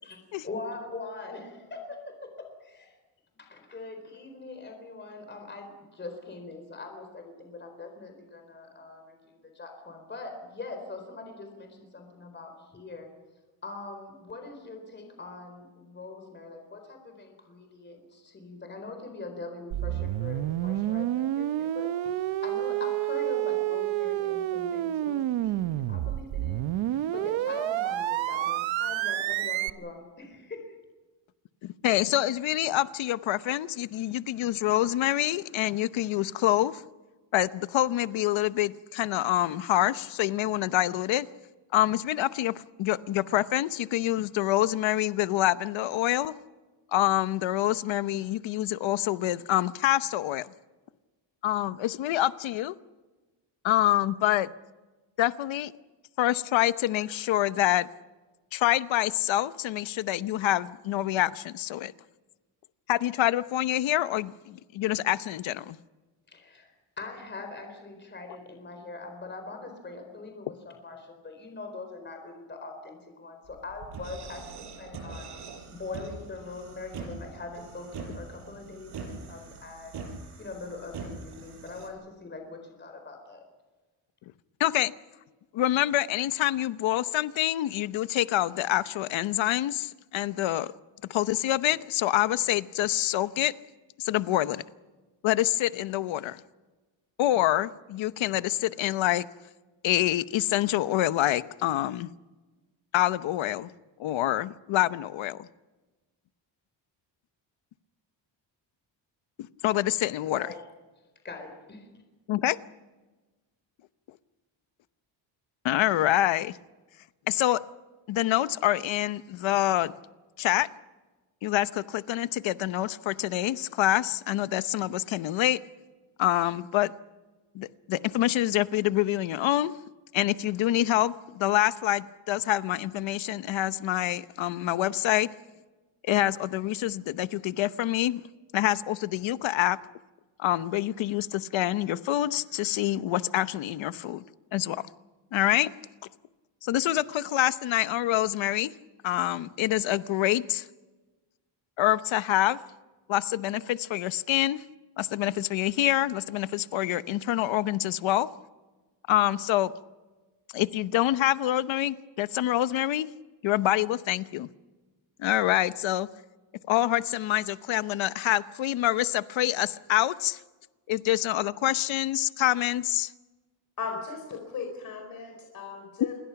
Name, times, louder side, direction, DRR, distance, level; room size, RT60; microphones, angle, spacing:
voice 1, 0.0-2.3 2.6-2.9 3.3-13.1 13.6-21.9 22.2-26.7 27.1-30.6 66.3-75.3 75.7-79.9 80.4-83.4 110.3-110.6 111.2-111.9, left 3 dB, 25° left, 4 dB, 4.3 m, -42 dB
sound 1, 19.7-29.7, right 14 dB, 80° right, 0.9 m, -29 dB
voice 2, 31.6-36.8 37.3-41.3 41.7-46.3 46.9-50.5 51.4-52.7 53.6-54.5 55.2-55.7 56.2-57.9 58.5-61.9 62.9-65.8 84.6-84.9 85.5-90.7 91.1-93.5 94.0-94.6 95.2-96.4 97.2-99.2 99.8-102.1 102.9-103.7 104.0-105.5 109.6-110.5 112.3-112.6 115.6-116.6 117.3-117.6 118.1-119.9 120.4-120.7 121.4-125.6 126.2-126.9 127.5-129.7 130.1-135.3 136.0-138.2 138.5-139.8 140.4-144.2 144.5-144.8 145.3-145.7 146.6-148.7 149.0-150.7 151.8-152.6 153.1-154.6 155.0-158.3 159.1-159.7 160.5-163.1 163.4-164.5 165.2-166.1 166.7-170.4 170.9-173.1, left 14 dB, 80° left, 14 dB, 0.9 m, -26 dB
sound 2, 73.5-81.9, right 4 dB, 55° right, 6.5 m, -42 dB
voice 3, 173.8-176.1, left 5 dB, 45° left, 2 dB, 4.2 m, -36 dB
27.5 x 22.0 x 5.9 m, 1.2 s
cardioid pair, 175°, 46 cm